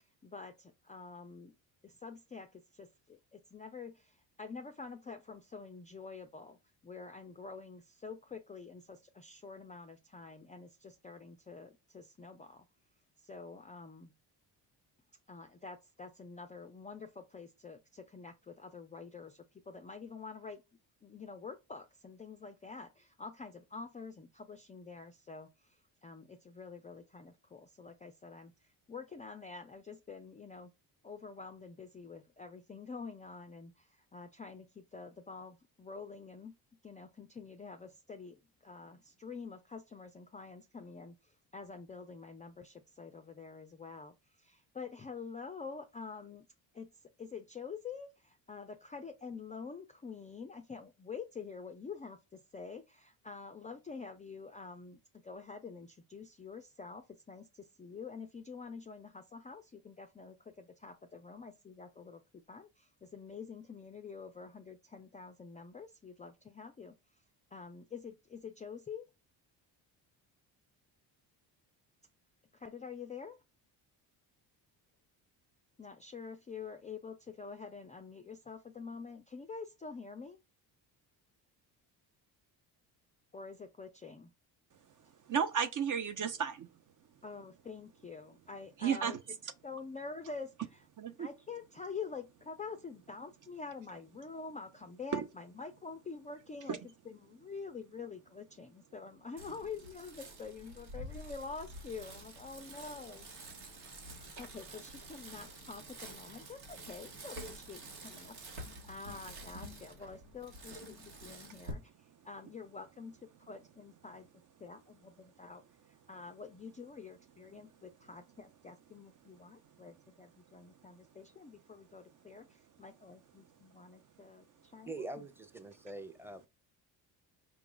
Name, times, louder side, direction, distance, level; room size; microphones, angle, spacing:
voice 1, 0.2-1.5 1.8-6.6 6.8-12.7 13.2-14.1 15.3-20.6 21.0-30.7 31.0-36.6 36.8-46.5 46.7-46.9 47.2-67.0 67.5-69.1 72.5-73.4 75.8-80.4 83.3-84.3 87.2-89.2 89.6-90.5 91.2-96.8 97.1-103.3 104.3-111.9 112.2-114.3 114.6-115.6 116.1-125.3, left 5 dB, 15° left, 0.3 m, -47 dB
voice 2, 85.2-86.7 88.8-89.5 91.0-91.3 95.1-95.3 96.7-96.8, right 7 dB, 40° right, 0.5 m, -33 dB
Bicycle, 99.4-111.7, right 1 dB, 85° right, 1.4 m, -49 dB
voice 3, 124.9-126.5, right 2 dB, 5° right, 0.7 m, -44 dB
4.7 x 2.3 x 3.8 m
supercardioid pair, 65°, 48 cm